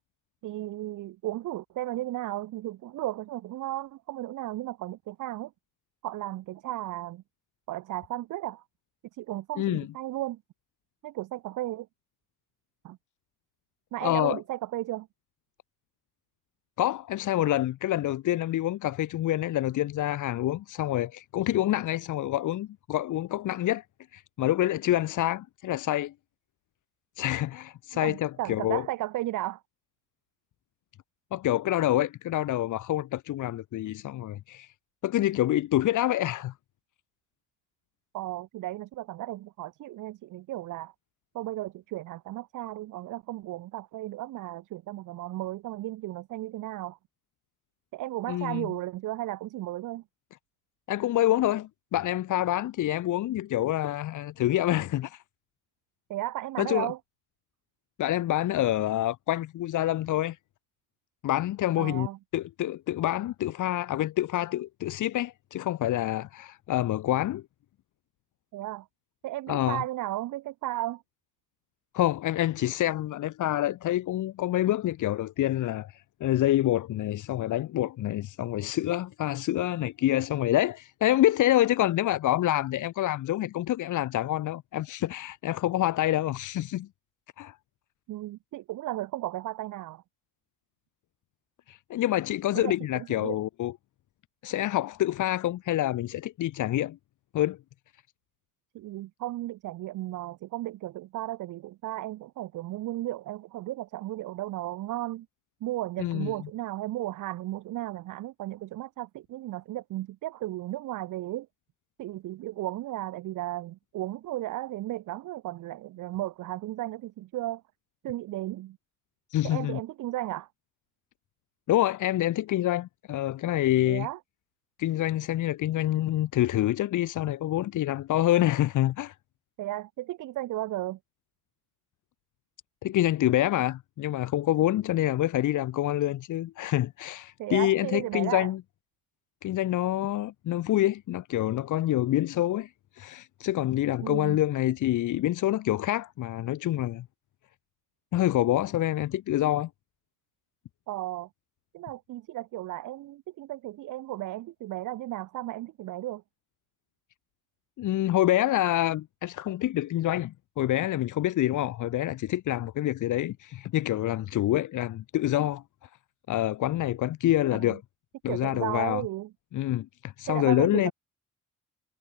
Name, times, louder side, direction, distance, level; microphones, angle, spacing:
voice 1, 0.4-5.5 6.0-7.2 7.7-8.6 9.1-10.4 11.0-11.9 12.8-13.0 13.9-15.1 28.0-29.6 38.1-40.9 41.3-47.0 47.9-50.0 56.1-57.0 61.8-62.2 68.5-68.9 69.2-71.0 88.1-90.0 92.5-93.4 98.7-105.3 105.6-111.5 112.0-117.6 118.0-118.8 119.4-120.5 123.9-124.2 129.6-131.0 137.4-138.5 144.0-144.4 150.9-151.3 151.7-156.2 167.5-167.8 168.3-169.3 170.3-170.9, right 15 dB, 90° right, 4.8 m, -34 dB
voice 2, 9.6-9.9 14.0-14.4 16.8-23.8 24.1-26.1 27.2-28.9 31.3-34.7 35.0-36.5 48.3-48.8 50.9-55.2 56.6-56.9 58.0-60.4 61.2-62.1 62.3-67.4 69.5-69.8 71.9-75.9 76.2-86.9 87.4-87.6 91.7-93.7 94.4-97.0 97.3-97.6 106.0-106.3 119.3-119.8 121.7-124.1 124.8-129.1 132.8-138.6 139.4-142.7 143.0-147.1 148.1-149.7 157.8-165.6 166.3-167.8 168.2-169.0 169.5-170.9, left 14 dB, 80° left, 3.6 m, -27 dB
cardioid pair, 90°, 30 cm